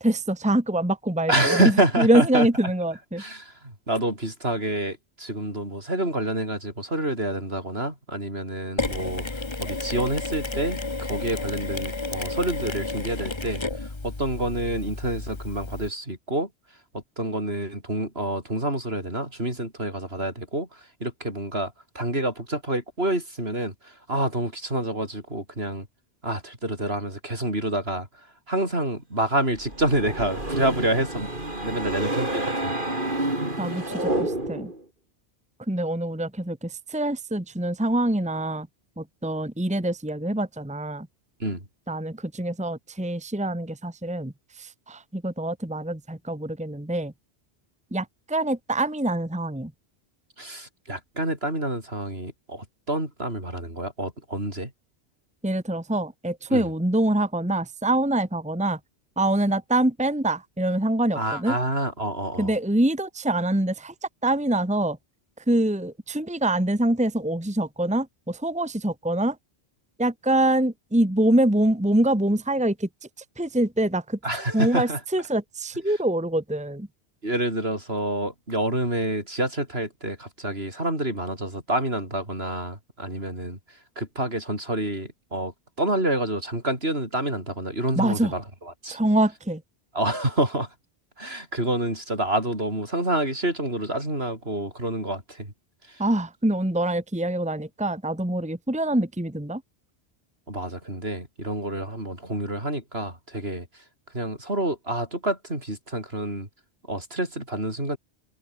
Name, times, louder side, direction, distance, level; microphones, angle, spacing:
voice 1, 0.0-3.2 33.6-34.7 35.7-38.7 39.0-41.1 41.9-47.1 47.9-49.7 55.4-58.8 59.2-61.5 62.4-63.9 64.2-65.0 65.5-69.4 70.0-72.9 73.4-74.2 74.5-76.9 88.0-88.3 88.9-89.6 96.0-99.6, right 1 dB, 5° right, 1.4 m, -25 dB
voice 2, 1.3-2.5 3.2-9.3 9.6-16.5 16.9-25.9 26.2-28.1 28.5-31.3 31.6-32.7 41.4-41.6 50.4-54.7 56.5-56.7 61.2-62.6 74.2-75.0 77.2-83.6 84.0-85.5 85.8-89.0 89.9-90.7 91.2-95.5 95.9-96.0 100.5-103.7 104.1-106.5 106.9-108.0, right 1 dB, 65° right, 7.6 m, -28 dB
Mechanisms, 8.8-15.9, left 3 dB, 25° left, 1.4 m, -32 dB
sound 1, 29.5-34.8, right 1 dB, 50° right, 5.8 m, -29 dB
omnidirectional pair, 1.1 m